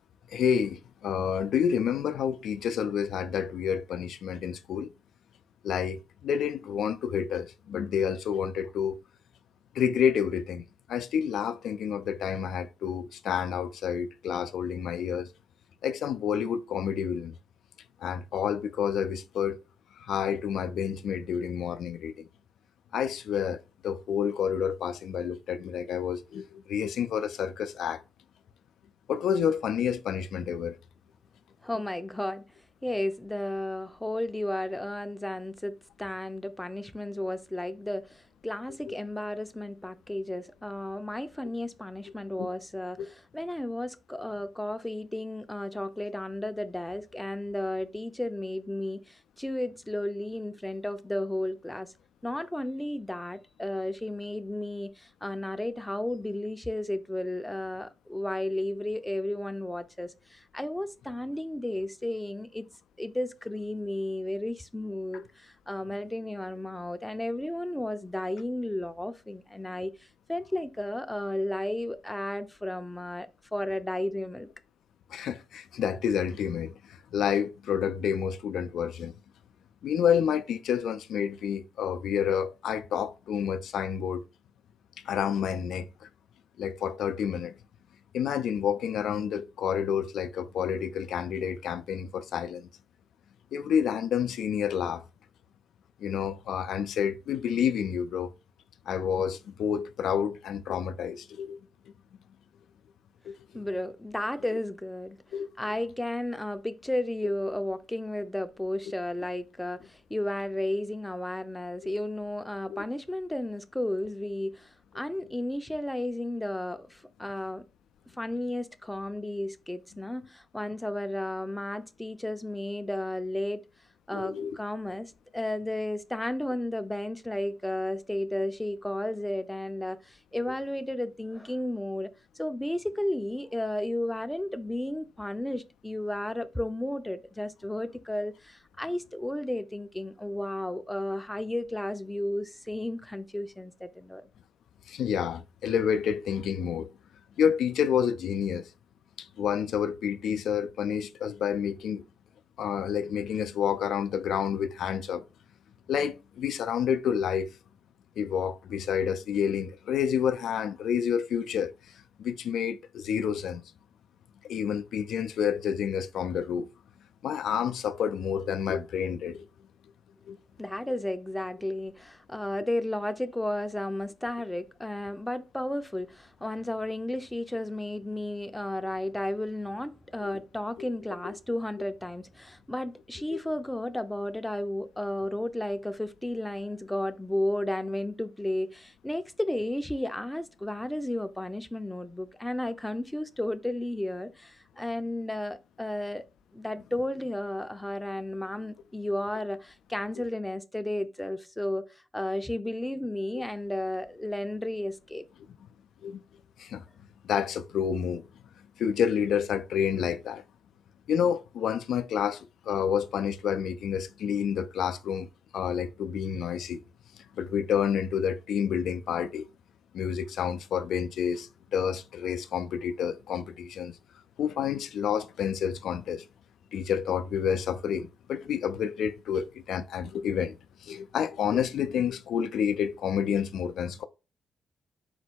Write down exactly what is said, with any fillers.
Hey, uh, do you remember how teachers always had that weird punishment in school? Like, they didn't want to hit us, but they also wanted to regret everything. I still laugh thinking of the time I had to stand outside class holding my ears like some Bollywood comedy villain, and all because I whispered hi to my benchmate during morning reading. I swear, the whole corridor passing by looked at me like I was rehearsing for a circus act. What was your funniest punishment ever? Oh my god. Yes, the hold your urns and sit stand punishments was like the classic embarrassment packages. Uh, my funniest punishment was uh, when I was uh, cough eating uh, chocolate under the desk and the teacher made me chew it slowly in front of the whole class. Not only that, uh, she made me uh, narrate how delicious it will uh, while every everyone watches. I was standing there saying it's it is creamy, very smooth, uh, melting in your mouth, and everyone was dying laughing, and I felt like a, a live ad from uh, for a dairy milk. That is ultimate. Live product demo student version. Meanwhile, my teachers once made me uh, wear a I talk too much signboard around my neck like for thirty minutes. Imagine walking around the corridors like a political candidate campaigning for silence. Every random senior laughed, you know, uh, and said, "We believe in you, bro." I was both proud and traumatized. Bro, that is good. I can uh, picture you uh, walking with the posture like uh, you are raising awareness. You know, uh, punishment in schools, we uninitializing the f- uh, funniest comedy skits. Na? Once our uh, maths teachers made uh, late uh, commas, uh, they stand on the bench like uh, status, she calls it, and uh, evaluated a thinking mode. So basically, uh, you weren't being punished, you were promoted, just vertical. I stole there thinking, wow, uh, higher class views, same confusions, that and all. Yeah, elevated thinking mode. Your teacher was a genius. Once our P T sir punished us by making, uh, like making us walk around the ground with hands up, like we surrounded to life. He walked beside us yelling, "Raise your hand, raise your future," which made zero sense. Even pigeons were judging us from the roof. My arms suffered more than my brain did. That is exactly. Uh, their logic was uh, mysteric uh, but powerful. Once our English teachers made me uh, write, I will not uh, talk in class two hundred times. But she forgot about it. I w- uh, wrote like a fifty lines, got bored, and went to play. Next day, she asked, "Where is your punishment notebook?" And I confused totally here. And uh, uh, that told her, her and mom, you are cancelled in yesterday itself. So uh, she believed me and uh, Landry escaped. That's a pro move. Future leaders are trained like that. You know, once my class uh, was punished by making us clean the classroom uh, like to being noisy, but we turned into the team building party. Music sounds for benches, dust race competitor competitions. Who finds lost pencils contest? Teacher thought we were suffering, but we upgraded to it an an event. I honestly think school created comedians more than scholars.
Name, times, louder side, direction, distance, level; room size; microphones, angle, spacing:
voice 1, 0.3-4.9 5.6-9.0 9.7-15.3 15.8-17.3 18.0-19.6 20.0-22.3 22.9-28.0 29.1-30.8 42.4-42.5 43.0-43.1 65.1-65.2 75.1-79.2 79.8-84.2 85.0-85.9 86.6-87.5 88.1-92.7 93.5-95.0 96.0-98.3 98.9-101.6 103.3-103.6 105.3-105.5 112.7-112.8 124.1-124.6 144.9-146.9 147.4-148.7 149.2-152.0 152.6-155.2 155.9-157.5 158.2-161.7 162.2-163.6 164.4-166.7 167.2-169.5 170.3-170.4 180.2-180.4 180.8-180.9 183.3-183.4 206.0-206.2 206.6-206.8 207.2-208.3 208.8-210.4 211.1-216.8 217.4-219.5 219.9-224.0 224.4-226.2 226.7-230.6 230.8-234.0, left 8 dB, 75° left, 0.3 m, -29 dB
voice 2, 31.6-32.5 32.8-51.9 52.2-62.6 63.0-69.9 70.3-74.5 103.5-105.2 105.6-117.6 118.2-123.6 124.1-132.1 132.4-144.2 170.6-196.3 196.5-201.8 202.1-205.2, left 1 dB, 10° left, 0.5 m, -33 dB
4.2 x 2.2 x 4.4 m
hypercardioid pair, 45°, 0 cm